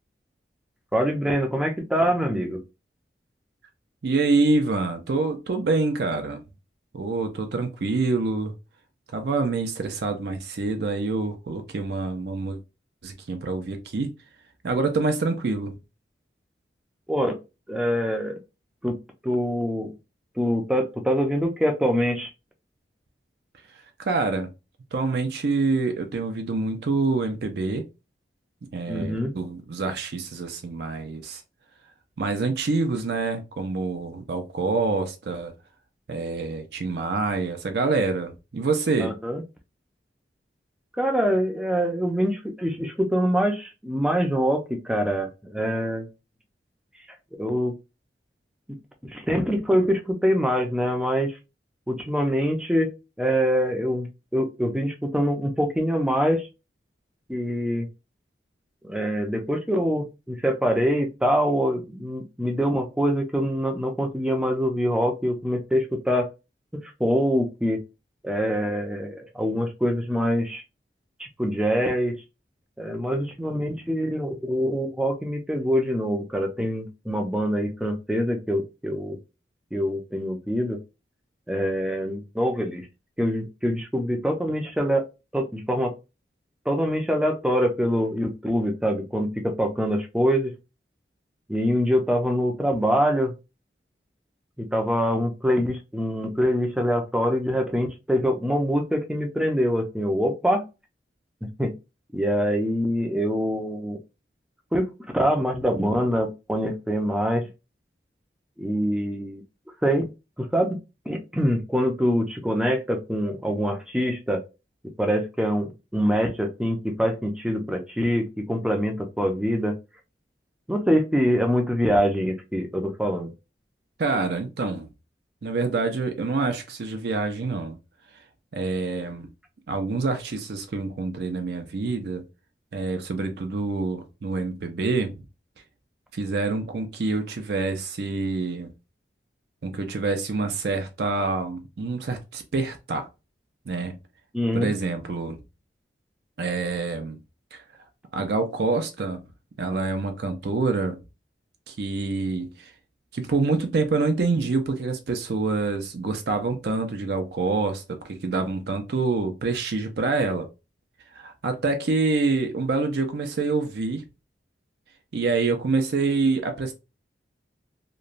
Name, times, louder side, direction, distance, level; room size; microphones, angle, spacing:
voice 1, 0.9-2.6 17.1-17.4 17.7-18.4 18.8-19.0 19.2-19.9 20.4-22.3 28.9-29.3 39.0-39.4 41.0-46.1 47.4-47.7 48.7-48.8 49.1-51.4 51.9-52.9 53.2-54.1 54.3-56.5 57.3-57.9 58.8-66.3 66.7-67.8 68.2-70.6 71.2-72.1 72.8-79.2 79.7-80.8 81.5-82.9 83.2-85.1 85.3-85.9 86.7-90.5 91.5-93.3 94.6-100.6 101.6-101.7 102.1-104.0 104.7-104.9 105.1-107.4 108.6-109.4 109.8-110.1 110.4-110.8 111.1-114.4 115.0-119.8 120.7-123.3 144.3-144.7, equal, 5° right, 0.4 m, -24 dB
voice 2, 4.0-6.4 6.9-8.5 9.1-12.6 13.0-14.1 14.6-15.7 24.1-24.5 24.9-27.8 28.7-31.4 32.2-35.5 36.1-39.1 124.0-124.9 125.4-127.8 128.5-129.3 129.7-132.2 132.7-135.1 136.1-138.7 139.6-143.1 143.7-143.9 144.5-145.4 146.4-147.2 147.5-147.6 148.1-149.2 149.6-151.0 151.7-152.7 153.1-157.8 158.1-160.5 161.2-164.0 165.1-166.7, right 3 dB, 65° right, 0.4 m, -26 dB
2.9 x 2.2 x 2.4 m
head